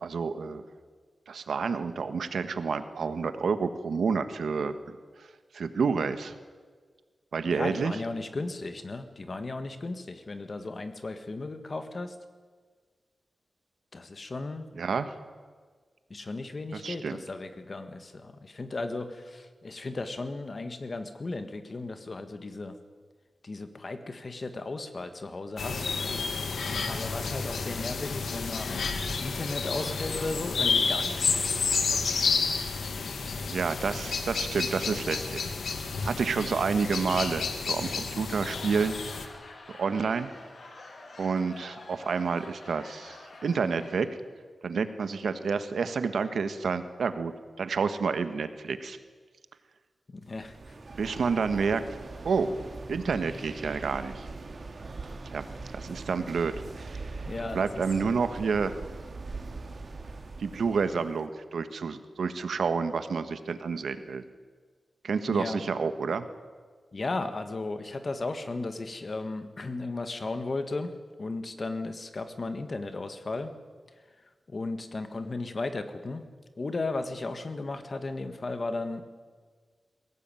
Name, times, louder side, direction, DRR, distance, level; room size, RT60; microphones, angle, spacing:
voice 1, 0.0-0.6 1.3-4.7 5.2-5.3 5.5-6.3 7.3-7.9 14.8-15.1 16.8-17.2 33.5-35.4 36.0-38.9 39.7-40.3 41.2-44.1 44.6-47.3 47.6-49.0 51.0-51.8 52.2-52.5 52.9-54.3 55.2-55.5 55.7-56.5 57.5-58.7 60.4-64.2 65.0-66.2, right 5 dB, 85° right, 10 dB, 1.4 m, -29 dB
voice 2, 7.5-12.2 13.9-14.7 16.1-22.8 23.4-25.8 26.8-28.7 29.1-31.9 50.1-50.8 57.2-58.5 65.3-65.6 66.9-70.9 71.2-73.5 74.5-76.2 76.6-79.0, left 3 dB, 35° left, 9 dB, 1.7 m, -35 dB
sound 1, 25.6-39.3, left 4 dB, 85° left, 2.0 m, -30 dB
Laughter / Crowd, 38.1-44.2, left 2 dB, 55° left, 3.5 m, -48 dB
sound 2, 50.3-61.2, right 3 dB, 45° right, 2.3 m, -41 dB
21.5 x 17.0 x 9.1 m, 1.5 s
wide cardioid pair, 150°, 0 cm